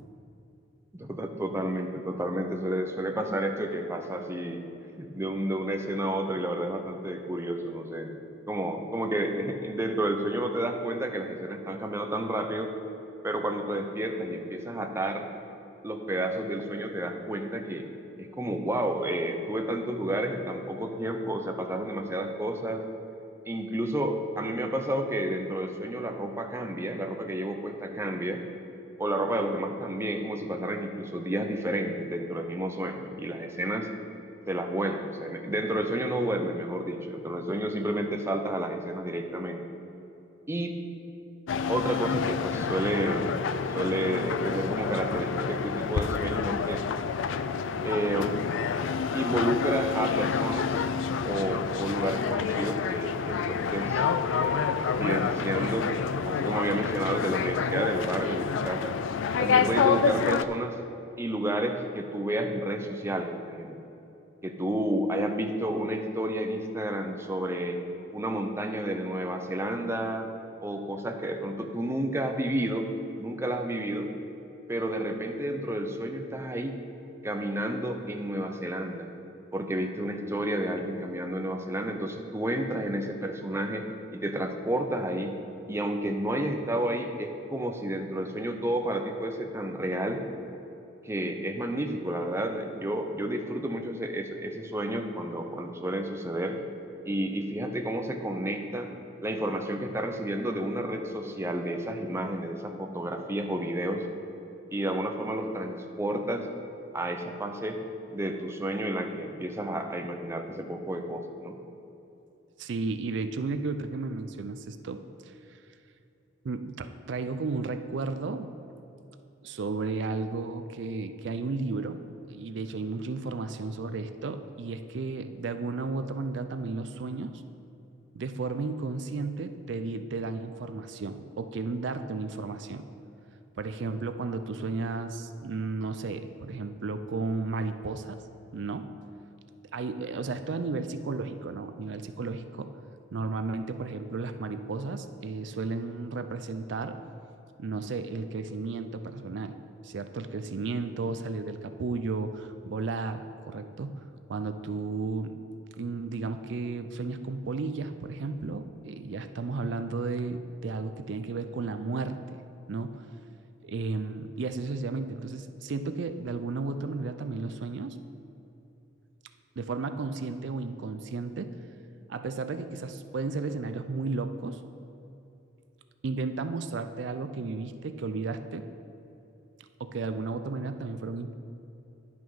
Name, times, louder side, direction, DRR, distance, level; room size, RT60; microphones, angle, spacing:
voice 1, 0.9-4.6 5.0-8.1 8.5-12.7 13.2-15.3 15.8-17.9 18.2-22.9 23.5-28.4 29.0-33.9 34.5-39.6 40.5-40.7 41.7-43.4 43.7-46.8 47.8-48.3 49.1-50.8 51.2-54.1 54.3-54.7 55.0-55.9 56.3-59.0 59.4-60.7 61.2-63.8 64.4-67.8 68.1-70.3 70.6-72.9 73.2-74.1 74.7-76.8 77.2-79.1 79.5-83.8 84.1-85.3 85.7-90.2 91.0-96.6 97.1-98.9 99.2-104.1 104.7-106.5 106.9-107.8 108.1-111.6, right 1 dB, 15° right, 4 dB, 0.6 m, -31 dB
sound 1, 41.5-60.5, left 6 dB, 85° left, 0.4 m, -28 dB
voice 2, 112.6-115.6 116.4-118.5 119.4-127.4 128.1-132.9 133.6-138.2 138.5-138.9 139.7-142.8 143.1-147.0 147.6-149.6 149.8-154.0 154.3-155.4 155.8-162.4 162.7-163.1 163.6-168.0 169.6-171.6 172.1-174.6 176.0-178.6 179.8-181.3, right 3 dB, 65° right, 9 dB, 0.4 m, -33 dB
10.5 x 6.1 x 5.6 m, 2.9 s
head